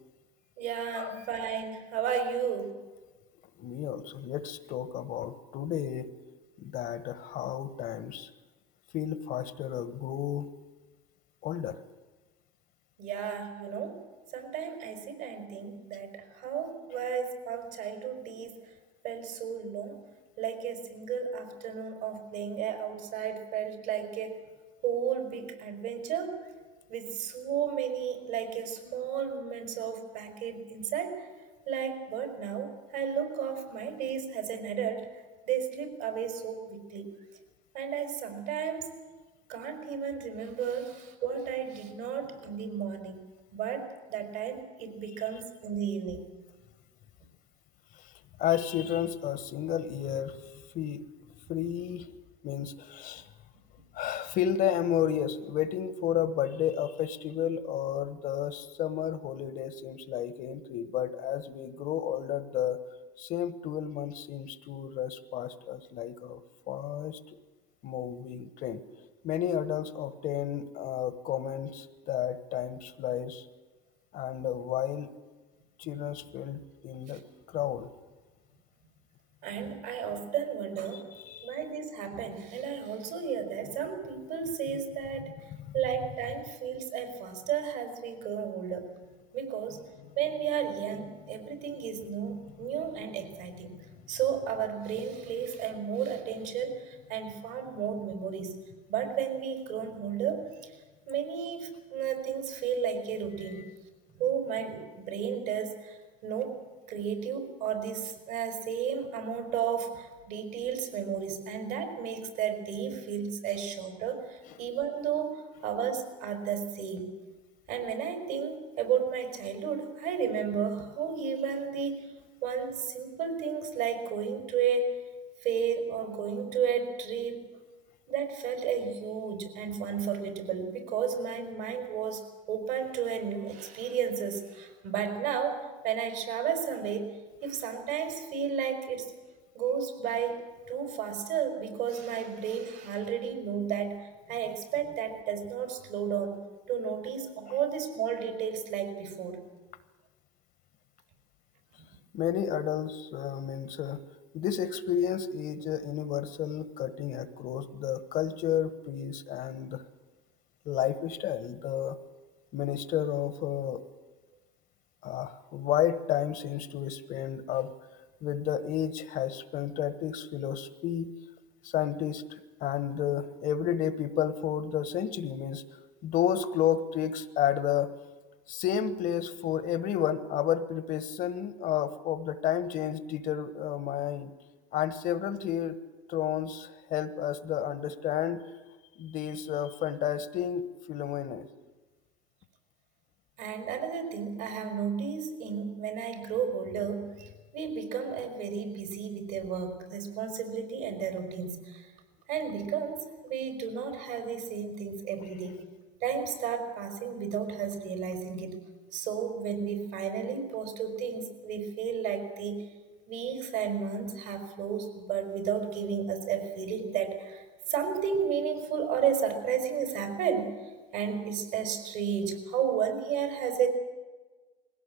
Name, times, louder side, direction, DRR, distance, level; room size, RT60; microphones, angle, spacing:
voice 1, 0.6-2.8 13.0-14.0 14.3-18.6 19.0-20.0 20.4-24.4 24.8-26.4 26.9-31.3 31.7-37.1 37.7-38.9 39.5-43.2 43.5-46.3 52.6-52.7 77.1-77.2 79.4-81.0 81.4-85.3 85.7-89.0 89.3-89.8 90.2-93.8 94.1-98.6 98.9-100.7 101.1-103.6 104.2-106.6 106.9-117.1 117.7-122.1 122.4-125.0 125.4-127.5 128.1-137.2 137.4-139.1 139.5-140.4 140.7-146.4 146.7-149.4 193.4-201.9 202.3-205.6 206.0-208.6 208.9-212.7 213.1-220.6 220.9-223.7, right 8 dB, 70° right, 6 dB, 4.7 m, -33 dB
voice 2, 3.6-6.1 6.6-8.3 8.9-10.5 11.4-11.8 48.4-50.4 50.7-51.0 51.5-52.1 52.4-53.2 53.9-62.8 63.2-66.4 66.7-67.2 67.8-68.8 69.2-73.4 74.1-75.1 75.8-77.2 77.5-77.9 80.9-81.5 152.1-154.0 154.3-159.8 160.6-162.0 162.5-163.8 165.0-167.7 168.2-171.1 171.6-175.6 176.0-177.9 178.5-184.3 184.7-185.8 186.1-188.4 189.0-191.5, left 10 dB, 55° left, 14 dB, 1.4 m, -31 dB
20.5 x 16.5 x 8.6 m, 1.3 s
supercardioid pair, 90°, 17 cm